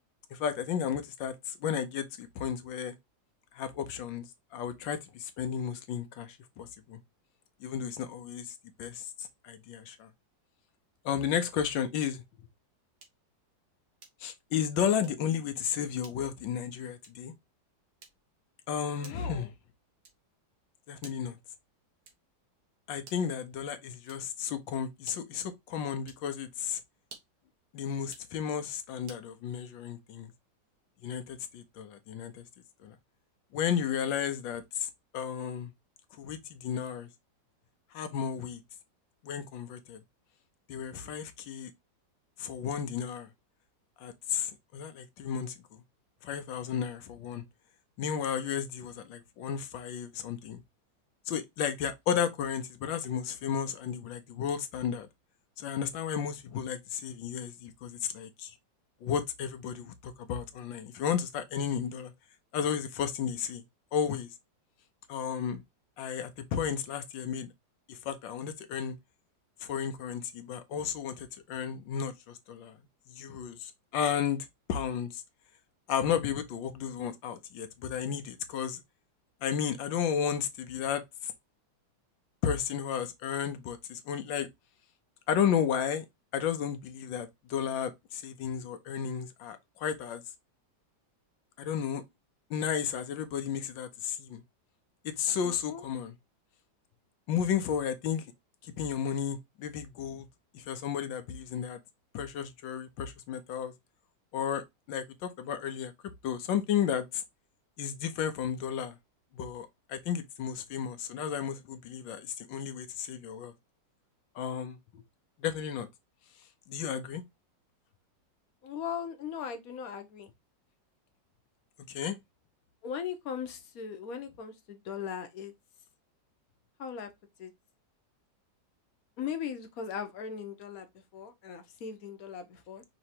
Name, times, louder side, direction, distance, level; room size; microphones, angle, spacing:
voice 1, 0.3-2.9 3.5-4.3 4.5-7.0 7.6-10.1 11.0-12.2 14.2-17.3 18.7-19.5 20.9-21.4 22.9-26.8 27.7-30.3 31.0-32.4 32.8-32.9 33.5-35.7 36.2-37.1 37.9-38.6 39.2-40.0 40.7-41.7 42.4-43.3 44.0-45.8 46.2-47.4 48.0-50.6 51.3-55.1 55.6-58.5 59.0-62.1 62.5-63.6 63.9-64.3 65.1-65.6 66.0-67.5 67.9-69.0 69.6-72.8 73.1-75.2 75.9-78.8 79.4-81.3 82.4-84.5 85.3-86.0 86.3-90.2 91.6-92.0 92.5-94.4 95.0-96.1 97.3-98.3 98.6-100.3 100.5-101.8 102.1-103.7 104.3-105.9 106.2-107.2 107.8-108.9 109.3-113.5 114.3-115.0 115.4-115.9 116.7-117.2 121.9-122.2, left 8 dB, 85° left, 1.5 m, -33 dB
sound 1, 12.0-12.3 13.0-13.3 14.0-14.4 15.0-15.3 16.0-16.3 17.0-17.3 18.0-18.4 19.0-19.4 20.0-20.4 21.0-21.4 22.0-22.4 23.0-23.4 24.0-24.4 25.0-25.4 26.0-26.3 27.0-27.5 28.0-28.3 29.1-29.3, right 4 dB, 55° right, 1.6 m, -55 dB
voice 2, 19.0-19.5 34.0-34.2 95.4-95.8 118.6-120.3 122.8-125.5 126.8-127.1 127.4-127.5 129.2-132.8, left 7 dB, 60° left, 1.2 m, -39 dB
5.5 x 3.0 x 2.8 m
omnidirectional pair, 2.0 m